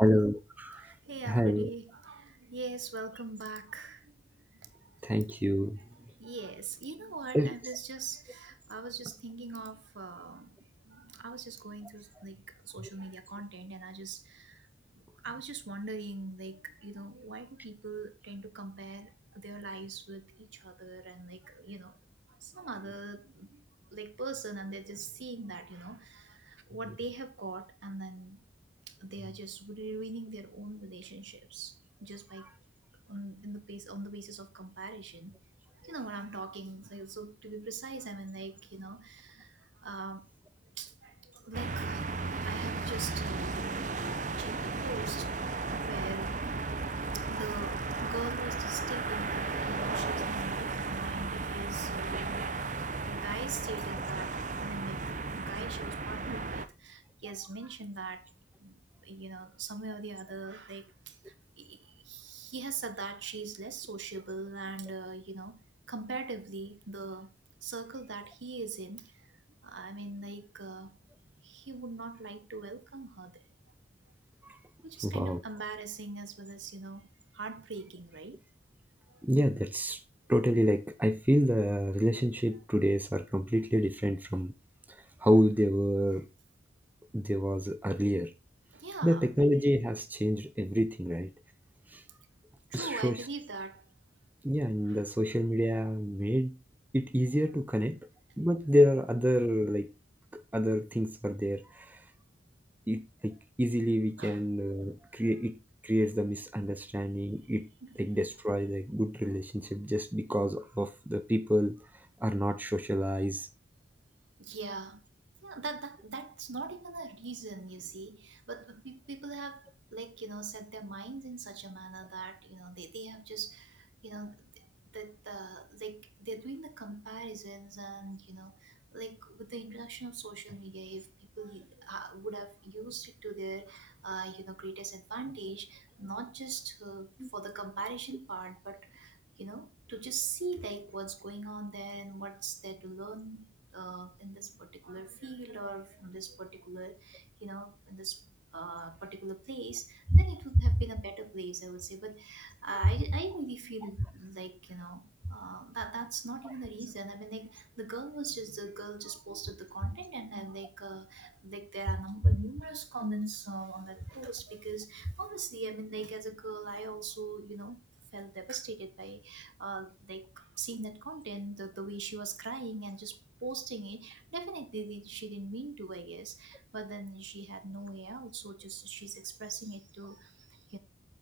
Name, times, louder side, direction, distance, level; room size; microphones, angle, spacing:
voice 1, 0.0-0.9 1.3-1.7 5.0-5.8 7.3-7.5 12.8-12.9 46.9-47.0 74.4-74.6 75.0-75.4 79.2-80.0 80.3-84.5 84.9-86.3 87.1-88.3 89.0-91.3 91.9-92.0 92.7-93.2 94.4-96.6 96.9-98.0 98.4-99.9 100.3-102.0 102.9-107.7 108.0-111.8 112.2-113.5 137.2-137.3 150.1-150.2 162.2-162.4, equal, 10° right, 0.6 m, -28 dB
voice 2, 0.8-4.1 4.8-4.9 6.2-10.6 10.8-14.7 15.2-22.0 22.4-23.6 23.9-28.4 28.9-32.5 33.1-35.4 35.8-40.3 40.8-42.1 42.4-43.9 44.4-46.3 47.1-58.3 58.6-67.3 67.6-69.3 69.6-71.0 71.4-73.4 74.8-77.1 77.3-78.4 79.1-79.2 88.7-89.3 92.7-93.9 94.9-95.0 104.2-104.4 105.2-105.3 107.8-107.9 114.4-115.0 115.4-124.7 124.9-131.1 131.4-148.2 148.5-167.8 168.1-180.8, right 4 dB, 80° right, 1.3 m, -41 dB
sound 1, 41.5-56.6, right 3 dB, 40° right, 0.8 m, -35 dB
8.3 x 7.4 x 3.9 m
head